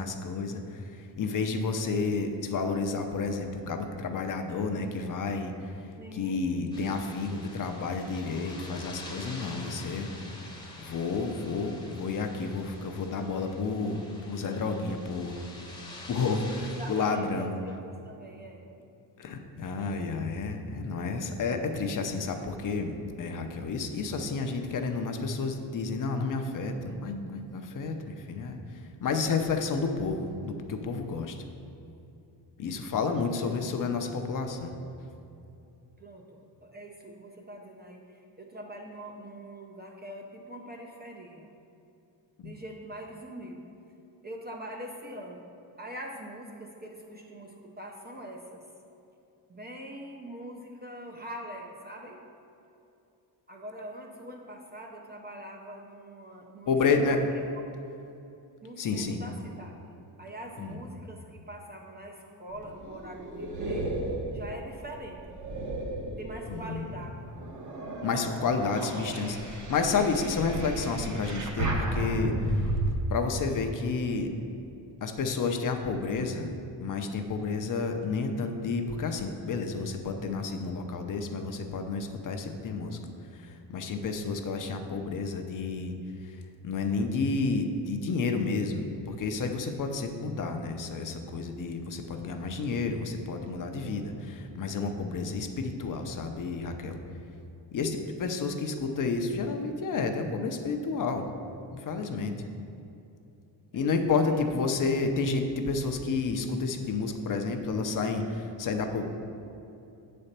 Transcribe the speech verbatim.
as coisas, em vez de você desvalorizar, por exemplo, o cara trabalhador, né, que vai, que tem afinco, que trabalha direito, faz as coisas, não, você, vou, vou, vou ir aqui, vou, vou dar bola pro, pro Zé Droguinha, pro, pro, pro ladrão. Ai, ai, é, não é, é, é triste assim, sabe por quê, é, Raquel? Isso, isso assim, a gente querendo, as pessoas dizem, não, não me afeta, mas, mas afeta, enfim, né? Mas isso é reflexão do povo, do que o povo gosta. Isso fala muito sobre, sobre a nossa população. Pronto, é isso que você está dizendo aí. Eu trabalho num lugar que é tipo uma periferia, de gente mais desumilde. Eu trabalho esse ano. Aí as músicas que eles costumam escutar são essas. Bem música ralé, sabe? Agora, antes, o ano passado, eu trabalhava numa... Obreiro, né? No sim, sim. Da cidade. Aí as músicas que passavam na escola, no horário do recreio, já é diferente. Tem mais qualidade. Mais qualidade, substância. Mas sabe, isso é uma reflexão assim pra gente ter, porque pra você ver que as pessoas têm a pobreza, mas tem pobreza nem tanto de... Porque assim, beleza, você pode ter nascido num local desse, mas você pode não escutar esse tipo de música. Mas tem pessoas que elas têm a pobreza de... Não é nem de, de dinheiro mesmo, porque isso aí você pode sempre mudar, né? Essa, essa coisa de... Você pode ganhar mais dinheiro, você pode mudar de vida, mas é uma pobreza espiritual, sabe, Raquel? E esse tipo de pessoas que escutam isso, geralmente é, é uma pobreza espiritual, infelizmente. E não importa, tipo, você... Tem gente, tem pessoas que escutam esse tipo de música, por exemplo, elas saem, saem da...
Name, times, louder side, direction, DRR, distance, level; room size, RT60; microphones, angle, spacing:
voice 1, 0.0-5.9 6.1-10.1 10.8-14.0 14.3-15.4 16.1-17.5 19.2-28.6 29.0-31.4 32.6-34.7 42.4-42.5 56.7-57.2 58.8-59.2 60.6-60.7 66.5-66.9 68.0-72.7 73.1-74.3 75.0-76.5 76.8-83.0 83.3-85.9 86.2-86.4 86.6-97.0 97.7-101.3 101.7-102.3 103.7-109.0, left 4 dB, 45° left, 5 dB, 0.7 m, -30 dB
voice 2, 6.0-6.4 16.2-18.7 33.1-33.5 36.0-41.5 42.4-43.7 44.2-45.4 45.8-48.7 49.5-52.2 53.5-56.8 57.0-57.2 57.5-57.6 58.6-64.0 64.3-65.4 66.2-67.3 92.1-92.4 103.7-103.9 104.2-104.5, right 1 dB, 20° right, 1 dB, 0.5 m, -43 dB
sound 1, 6.7-17.1, left 2 dB, 10° left, 0.9 m, -47 dB
sound 2, 62.5-66.7 67.2-72.9, right 1 dB, 40° right, 1.1 m, -33 dB
8.0 x 4.3 x 6.6 m, 2.7 s
cardioid pair, 155°, 45 cm